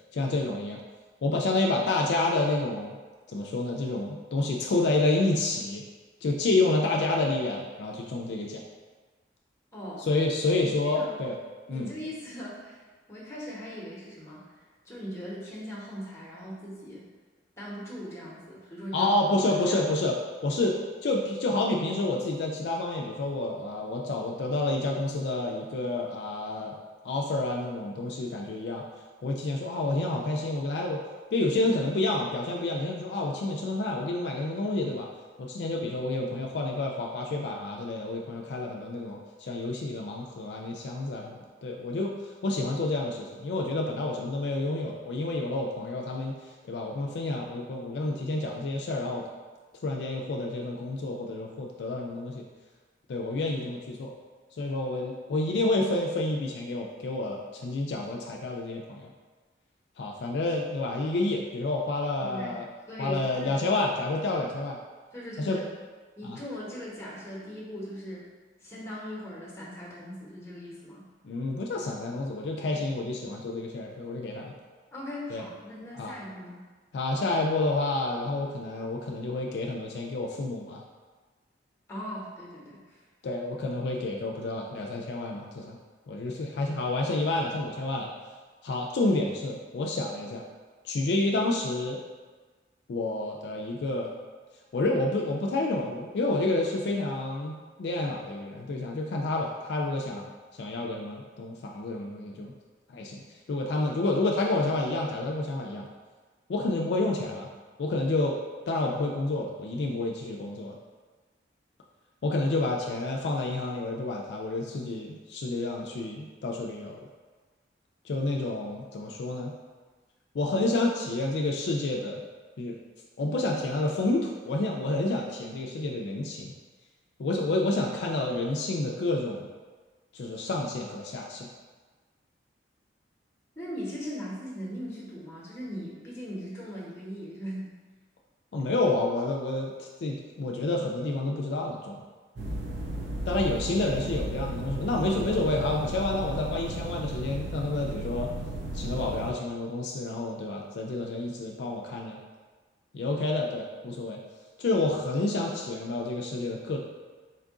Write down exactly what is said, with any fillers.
就像这种一样，我把相当于把大家的那种怎么说呢，这种东西凑在了一起，就借用了大家的力量，然后去中这个奖。哦。所以所以说，对，嗯。你这个意思，我一开始还以为是什么，就是你觉得天降横财，然后自己担不住这样子，所以说你。哦，不是不是不是，我是就就好比平时我自己在其他方面，比如说我啊、呃、我找我得到了一家公司的一个啊、呃、offer 啊那种东西感觉一样，我会提前说啊我今天好开心，我来我。因为有些人可能不一样，表现不一样。有些人说啊，我请你吃顿饭，我给你买个什么东西，对吧？我之前就比如说，我有朋友换了一块滑滑雪板啊之类的，我有朋友开了很多那种像游戏里的盲盒啊、那箱子啊，对我就我喜欢做这样的事情，因为我觉得本来我什么都没有拥有，我因为有了我朋友他们，对吧？我跟他们分享，我我我跟他们提前讲这些事儿，然后突然间又获得这份工作，或者是获得到什么东西，对我愿意这么去做，所以说我我一定会分分一笔钱给我给我曾经缴过彩票的这些朋友。好，反正对吧？一个亿，比如说我花了花了两千万，假如掉了两千万，就是就是你中了这个假设，第一步就是先当一会儿的散财童子，是这个意思吗？嗯，不叫散财童子，我就开心，我就喜欢做这个事儿，所以我就给他。OK， 对，好，那那下一步呢？好，下一步的话，然后可能我可能就会给很多钱给我父母嘛。哦，对对对。对，我可能会给个不知道两三千万吧，至少，我就是还是好，我还剩一万了，剩五千万了。好，重点是我想了一下，取决于当时我的一个，我认我不我不太认为，因为我这个人是非常恋爱脑的一个人，对象就看他吧，他如果想想要个什么东房子什么东西就还行，如果他们如果如果他跟我想法一样，假如跟我想法一样，我可能就不会用钱了，我可能就当然我不会工作，我一定不会继续工作，我可能就把钱放在银行里，我就不管它，我就自己世界上去到处旅游。就那种怎么说呢？我很想体验这个世界的，就是我不想体验它的风土，我想我很想体验这个世界的人情，我我我想看到人性的各种就是上限和下限。那你这是拿自己的命去赌吗？就是你，毕竟你是中了一个亿，是吧？哦，没有啊，我我这我觉得很多地方都不知道的中。当然有心的人是有这样的东西，那没所没所谓，好五千万，那我再花一千万的时间让他们比如说请个保镖，请个公司，然后对吧，在这段时间一直帮我看着，也 OK 的，对，无所谓。就是我很想体验到这个世界的各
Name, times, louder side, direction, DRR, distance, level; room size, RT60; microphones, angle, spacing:
voice 1, 0.1-0.8 1.2-3.0 3.3-5.8 6.2-8.6 10.0-11.4 11.7-11.9 18.9-26.8 27.0-28.8 29.2-31.0 31.3-35.1 35.4-41.3 41.6-46.4 46.7-49.3 49.8-52.5 53.1-54.1 54.6-59.1 60.0-62.6 63.0-64.8 65.4-65.6 66.2-66.4 71.2-74.5 75.3-75.4 76.0-76.1 76.9-80.8 83.2-85.8 86.1-88.1 88.6-90.4 90.8-92.0 92.9-94.1 94.7-100.2 100.6-102.5 102.9-103.2 103.5-105.9 106.5-107.5 107.8-108.4 108.7-110.8 112.2-117.0 118.0-119.5 120.3-122.2 122.6-122.8 123.2-126.5 127.2-129.5 130.1-131.5 138.5-142.0 143.3-148.3 148.7-152.2 152.9-154.2 154.6-156.8, left 2 dB, 60° left, 0 dB, 0.3 m, -29 dB
voice 2, 9.7-10.1 10.5-11.2 11.7-12.8 13.1-14.4 14.8-17.0 17.6-19.1 19.7-19.8 62.2-62.6 62.9-63.6 65.1-65.6 66.2-68.2 68.6-71.0 74.9-76.6 81.9-83.0 133.6-137.8 143.3-143.5, equal, 15° left, -5 dB, 0.9 m, -39 dB
sound 1, 142.4-149.3, right 1 dB, 60° right, 0.6 m, -35 dB
4.4 x 2.4 x 3.6 m, 1.4 s
head